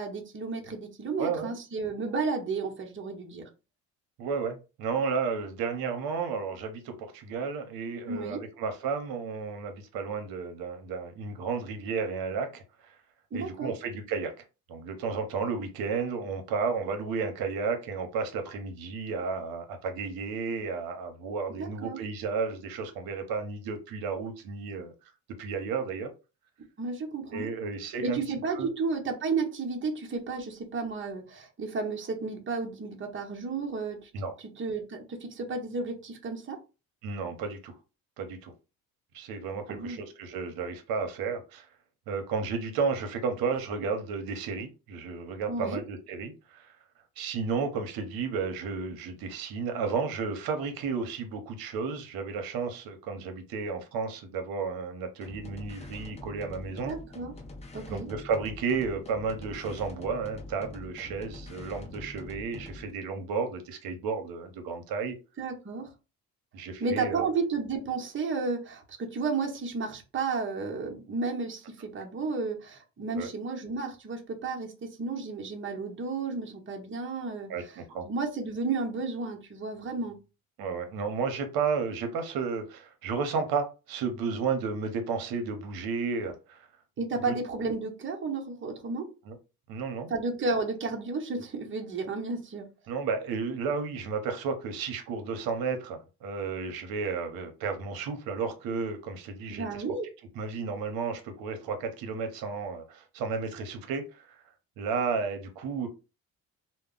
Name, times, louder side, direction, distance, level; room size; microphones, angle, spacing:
voice 1, 0.0-3.5 8.1-8.4 13.3-13.7 21.6-22.0 26.8-27.5 28.0-34.1 34.6-36.6 39.7-40.0 45.5-45.8 56.9-57.3 57.7-58.1 65.4-65.9 66.8-77.5 78.0-80.2 87.0-89.1 90.1-92.7 99.5-100.1, right 4 dB, 35° right, 0.8 m, -32 dB
voice 2, 1.2-1.5 4.2-12.9 13.3-14.3 14.7-24.9 25.4-26.1 27.3-28.2 28.5-28.7 34.1-34.3 37.0-37.7 38.2-38.5 39.1-41.7 42.1-46.8 47.2-56.9 57.9-65.1 66.5-67.3 73.1-73.3 77.5-78.1 80.6-86.7 87.3-87.4 89.2-89.4 89.7-90.1 92.9-99.8 100.3-104.4 104.8-105.9, right 5 dB, 75° right, 0.8 m, -32 dB
sound 1, 55.2-62.9, left 2 dB, 20° left, 0.6 m, -45 dB
2.2 x 2.0 x 3.7 m
supercardioid pair, 75°, 36 cm